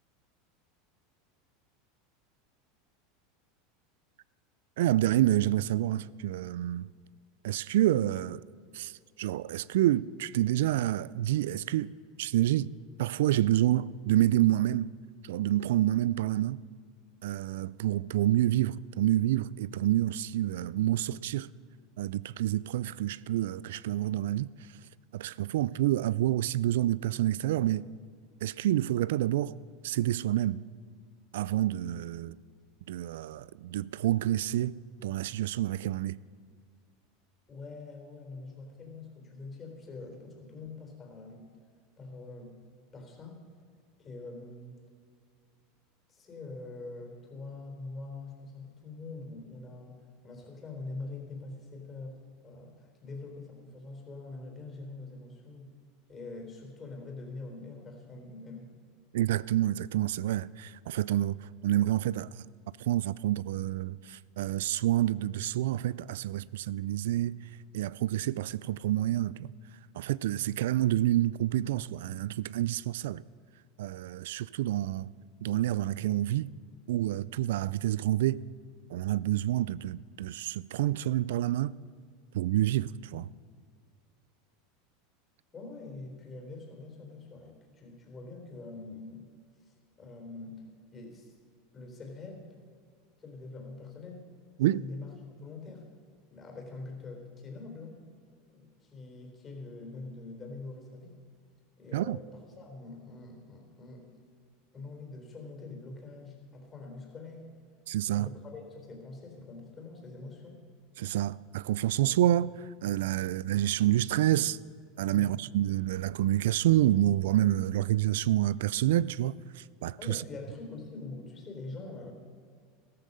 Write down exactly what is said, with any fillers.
Eh, Abderrahim, euh, j'aimerais savoir un truc. euh, est-ce que, euh, genre, est-ce que tu t'es déjà dit, est-ce que tu t'es déjà dit, parfois j'ai besoin de m'aider moi-même, genre de me prendre moi-même par la main euh, pour, pour mieux vivre, pour mieux vivre et pour mieux aussi euh, m'en sortir euh, de toutes les épreuves que je peux, euh, que je peux avoir dans la vie. Ah, parce que parfois on peut avoir aussi besoin d'une personne extérieure, mais est-ce qu'il ne faudrait pas d'abord s'aider soi-même avant de, de, euh, de progresser dans la situation dans laquelle on est? Ouais, ouais, non, mais je vois très bien ce que tu veux dire. Tu sais, euh, je pense que tout le monde passe par, euh, par, euh, par ça. Et euh, tu sais, euh, toi, moi, je pense un peu tout le monde, on a, on a ce truc-là, on aimerait dépasser ses peurs, euh, développer sa confiance en soi, on aimerait bien gérer nos émotions. Et euh, surtout, on aimerait devenir une meilleure version de nous-mêmes. Exactement, exactement, c'est vrai. En fait, on, on aimerait en fait a- apprendre à prendre euh, euh, soin de, de, de soi, en fait, à se responsabiliser et à progresser par ses propres moyens, tu vois. En fait, euh, c'est carrément devenu une compétence, quoi, un, un truc indispensable. Euh, surtout dans, dans l'ère dans laquelle on vit, où euh, tout va à vitesse grand V. On a besoin de, de, de se prendre soi-même par la main pour mieux vivre, tu vois. Ouais, ouais, et puis euh, bien sûr, bien sûr, bien sûr. Et puis tu, tu vois bien que euh, euh, et s- le self-help, tu sais, le développement personnel, c'est une Oui, démarche volontaire, mais avec un but euh, qui est noble, hein, qui, qui est de, donc de- d'améliorer sa vie. Et euh, clairement. par ça, on, on- on- on a envie de surmonter des blocages, apprendre à mieux se connaître, C'est un ça. peu travailler sur ses pensées, ses comportements, ses émotions. C'est ça, la confiance en soi, euh, la, la gestion du stress, à l'amélioration de la la communication, ou voire même euh, l'organisation euh, personnelle, tu vois. Bah, tout Ouais, et ça. puis il y a le truc aussi où, tu sais, les gens, euh,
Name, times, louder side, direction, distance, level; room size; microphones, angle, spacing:
voice 1, 4.8-6.9 7.4-8.4 8.7-11.9 12.2-12.7 13.0-14.9 15.2-16.6 17.2-21.5 22.0-24.5 25.1-27.9 28.4-29.6 29.8-30.6 31.3-32.4 32.9-36.2 59.1-62.3 62.8-67.4 67.7-69.5 69.9-73.2 73.8-75.1 75.4-76.5 76.9-78.4 78.9-81.8 82.3-83.3 94.6-94.8 101.9-102.2 107.9-108.3 111.0-114.6 115.0-120.2, right 13 dB, 75° right, 0.3 m, -28 dB
voice 2, 37.5-41.5 42.0-42.5 42.9-43.4 44.0-44.8 46.1-55.7 56.1-58.7 85.5-89.3 89.6-90.6 90.9-91.4 91.7-92.5 93.2-94.3 94.7-95.9 96.3-98.0 98.5-101.1 101.8-104.1 104.7-107.5 108.1-110.6 113.2-113.3 115.1-115.4 120.0-122.1, left 3 dB, 30° left, 3.8 m, -44 dB
13.5 x 13.5 x 5.5 m
hypercardioid pair, 95°, 0 cm